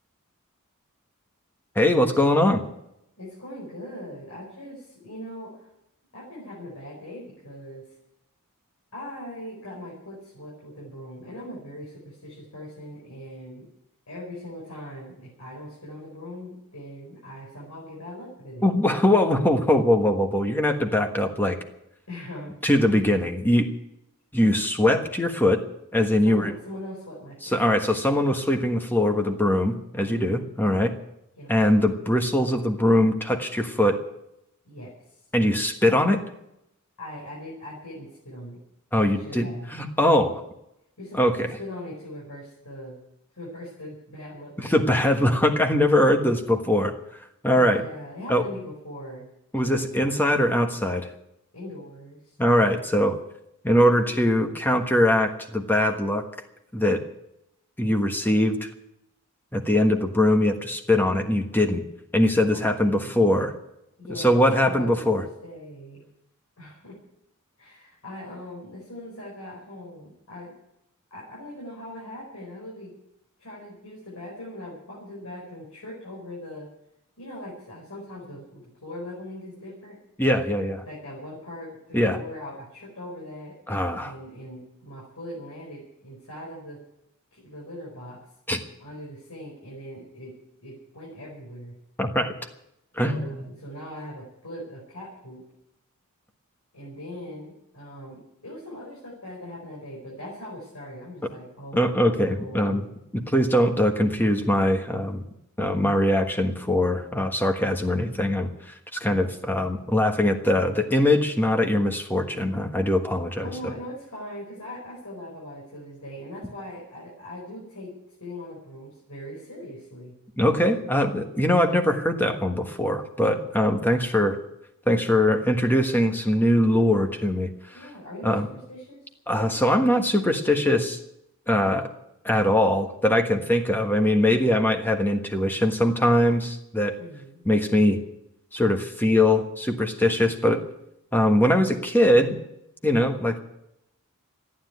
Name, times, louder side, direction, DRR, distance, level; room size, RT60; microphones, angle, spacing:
voice 1, 1.7-2.6 18.6-21.6 22.6-23.7 24.3-25.6 25.9-26.5 27.5-30.9 31.5-34.0 35.3-36.2 38.9-40.4 41.2-41.5 44.6-46.9 47.4-47.8 48.3-48.5 49.5-51.1 52.4-53.2 53.6-56.2 56.7-57.0 57.8-58.7 59.5-61.8 62.1-63.5 64.2-65.2 80.2-80.8 81.9-82.2 83.7-84.1 88.5-88.6 92.0-92.3 93.0-93.4 101.7-102.9 103.1-105.2 105.6-108.5 108.9-113.5 120.4-124.4 124.9-127.5 128.2-128.5 129.3-131.0 131.5-131.9 132.2-136.9 137.4-138.0 138.5-140.6 141.1-142.3 142.8-143.4, left 1 dB, 10° left, 5 dB, 1.3 m, -22 dB
voice 2, 3.2-5.7 6.1-7.9 8.9-13.7 14.1-18.7 22.1-22.5 26.2-27.6 31.4-31.5 34.6-34.9 37.0-38.6 39.0-39.7 41.0-43.0 43.3-44.8 47.5-49.3 49.6-50.0 51.5-52.4 62.5-63.4 64.0-66.1 66.6-67.0 67.6-70.5 71.1-72.9 73.4-76.7 77.2-80.0 80.8-83.6 84.0-86.8 87.3-88.3 88.8-90.3 90.6-91.7 93.0-95.4 96.7-102.9 113.4-117.9 118.2-120.1 127.7-129.1 137.0-137.4, left 1 dB, 85° left, -4 dB, 5.1 m, -40 dB
14.5 x 9.8 x 9.4 m, 0.83 s
head